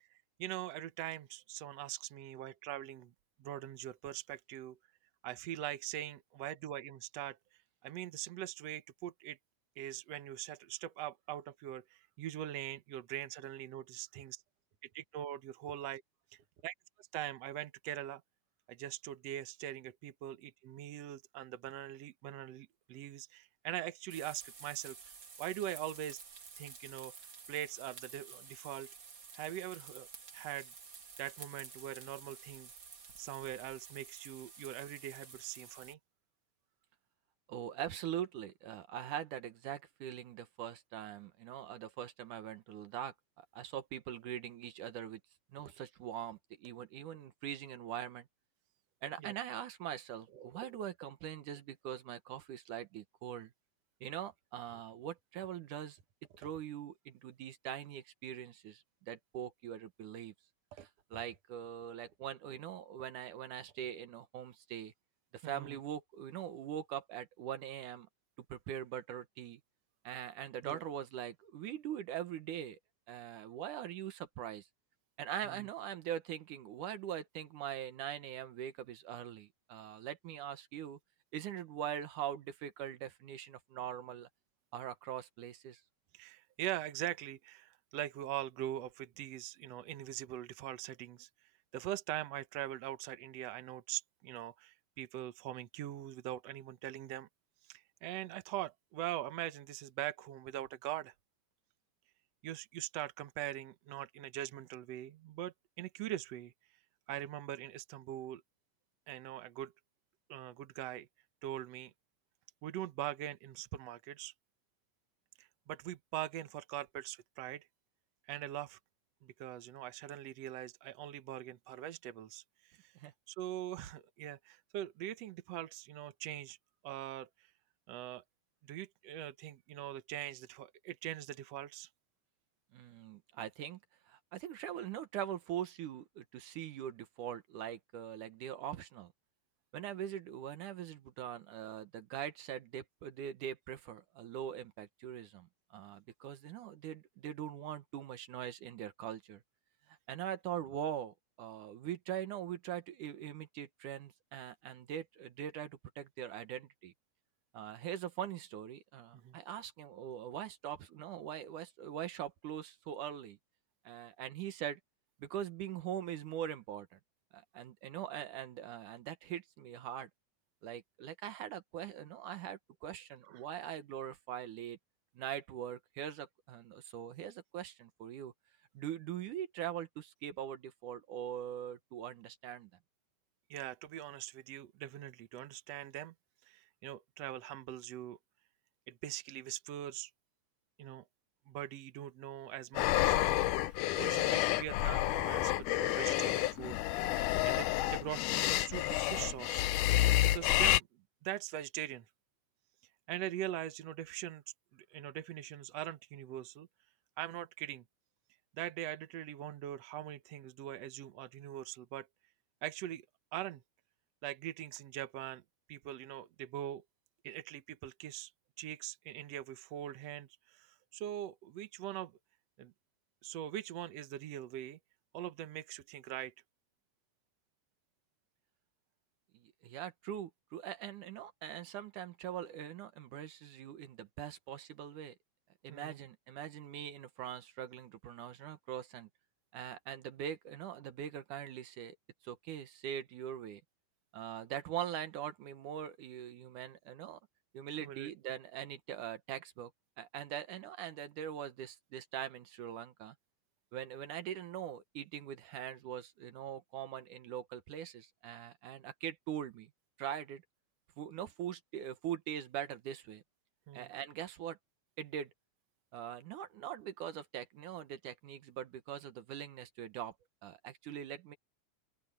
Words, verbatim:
You know, every time s- someone asks me why traveling broadens your perspective, I feel like saying, where do I even start? I mean, the simplest way to put it is when you set, step up out of your usual lane, your brain suddenly notices things it ignored your whole life. Like the first time I went to Kerala, I just stood there staring at people eating meals on the banana, le- banana le- leaves, and I actually asked myself, why do I always think, you know, plates are the de- default? Have you ever uh, had that moment where a normal thing somewhere else makes you your everyday habits seem funny? Oh, absolutely. Uh, I had that exact feeling the first time, you know, uh, the first time I went to Ladakh. I I saw people greeting each other with you know such warmth, even even in freezing environment. And Yeah. and I asked myself, why do I complain just because my coffee is slightly cold? You know, uh, what travel does, it throw you into these tiny experiences that poke your beliefs. Like uh, like when you know when I when I stay in a homestay, the family Hmm. woke you know woke up at one a m to prepare butter tea, and, and the Yeah. daughter was like, "We do it every day. Uh, why are you surprised?" And I I Hmm. know I'm there thinking, why do I think my nine a m wake up is early? Uh, let me ask you, isn't it wild how difficult definition of normal are across places? Yeah, exactly. Like we all grow up with these, you know, invisible default settings. The first time I traveled outside India, I noticed, you know, people forming queues without anyone telling them. And I thought, wow, imagine this is back home without a guard. You, s- you start comparing, not in a judgmental way, but in a curious way. I remember in Istanbul, I know a good, uh, good guy told me, we don't bargain in supermarkets, but we bargain for carpets with pride. And I laughed because you know I suddenly realized I only bargain for vegetables. So yeah. So do you think defaults you know change or uh, do you uh, think you know the change that it changes the defaults? Mm, I think I think travel no travel force you to see your default like uh, like they're optional. When I visit when I visit Bhutan, uh, the guide said they p- they, they prefer a low impact tourism uh, because you know they they don't want too much noise in their culture. And I thought, wow, uh, we try no we try to I- imitate trends, uh, and they they try to protect their identity. Uh, here's a funny story. Uh, Hmm. I asked him, oh, why stops? No, why why s- why shop close so early? Uh, and he said, because being home is more important. Uh, and you know, and and, uh, and that hits me hard. Like like I had a question. You know, I had to question why I glorify late night work. Here's a uh, no, so here's a question for you. Do do you travel to escape our default or to understand them? Yeah, to be honest with you, definitely to understand them. You know, travel humbles you. It basically whispers, you know, buddy, you don't know as much as you think. For example, in Vietnam, I smelled vegetarian food and they, they brought me, you know, soup with fish sauce because to them that's vegetarian. And I realized, you know, definitions, you know, definitions aren't universal. I'm not kidding. That day, I literally wondered how many things do I assume are universal, but actually aren't. Like greetings in Japan, people, you know, they bow. In Italy, people kiss cheeks. In India, we fold hands. So which one of, so which one is the real way? All of them makes you think, right? Y- yeah, true, true. A- and you know and sometimes travel uh, you know embraces you in the best possible way. Uh, Hmm. imagine imagine me in France struggling to pronounce you know croissant, uh, and the bake you know the baker kindly say, it's okay, say it your way. Uh, that one line taught me more hu- human you know humility Humility. than any t- uh, textbook. A- and that you know and then there was this this time in Sri Lanka when when I didn't know eating with hands was you know common in local places, uh, and a kid told me, tried it, food, no food uh, food tastes better this way. Hmm. A- and guess what, it did. Uh, not not because of tech no the techniques, but because of the willingness to adopt. Uh, actually, let me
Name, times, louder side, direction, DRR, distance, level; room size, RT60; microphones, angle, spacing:
voice 1, 0.1-3.1 3.4-4.8 5.2-7.4 7.8-9.4 9.8-14.4 14.9-16.0 16.6-18.2 18.7-25.1 25.4-26.2 26.6-27.1 27.5-28.9 29.3-30.1 30.3-30.7 31.2-32.7 33.2-36.0 49.2-49.3 50.3-50.7 65.4-65.8 70.6-70.8 75.4-75.6 86.1-91.3 91.7-97.3 97.7-101.1 102.4-106.5 107.1-108.4 109.1-109.7 110.3-111.1 111.4-111.9 112.6-114.3 115.4-117.7 118.3-118.8 119.2-122.9 123.3-126.6 126.8-127.3 127.9-128.2 128.6-131.9 159.1-159.4 173.2-173.4 183.5-186.1 186.4-188.2 188.9-190.1 190.8-191.1 191.5-196.8 197.1-199.7 200.3-202.1 203.1-204.4 204.7-206.7 207.2-207.8 208.5-212.1 212.6-213.1 213.3-213.6 214.2-215.4 215.7-216.8 217.2-218.3 218.6-222.1 222.6-222.7 223.2-224.8 225.1-226.3 235.7-236.0 247.8-248.1 263.7-263.9, right 13 dB, 65° right, 2.0 m, -42 dB
sound 1, 24.1-35.9, right 6 dB, 40° right, 2.5 m, -52 dB
voice 2, 37.5-45.2 45.5-48.3 49.0-53.5 54.0-56.0 56.3-60.3 60.7-64.9 65.3-68.1 68.5-69.6 70.0-72.8 73.1-74.7 75.2-81.0 81.3-84.3 84.7-85.8 123.0-123.1 132.7-133.8 134.1-139.1 139.7-149.4 150.1-156.9 157.5-163.4 163.9-164.8 165.2-167.0 167.3-170.1 170.6-174.8 175.2-178.3 178.7-182.7 229.3-235.2 235.6-239.1 239.5-242.0 242.2-243.6 244.1-247.2 247.5-249.7 250.0-253.1 253.7-259.7 260.0-260.4 261.0-263.2 263.7-264.6 265.0-265.3 265.9-270.1 270.4-271.4, right 10 dB, 80° right, 2.7 m, -42 dB
sound 2, 192.8-200.8, left 14 dB, 90° left, 2.2 m, -29 dB
open air
omnidirectional pair, 3.6 m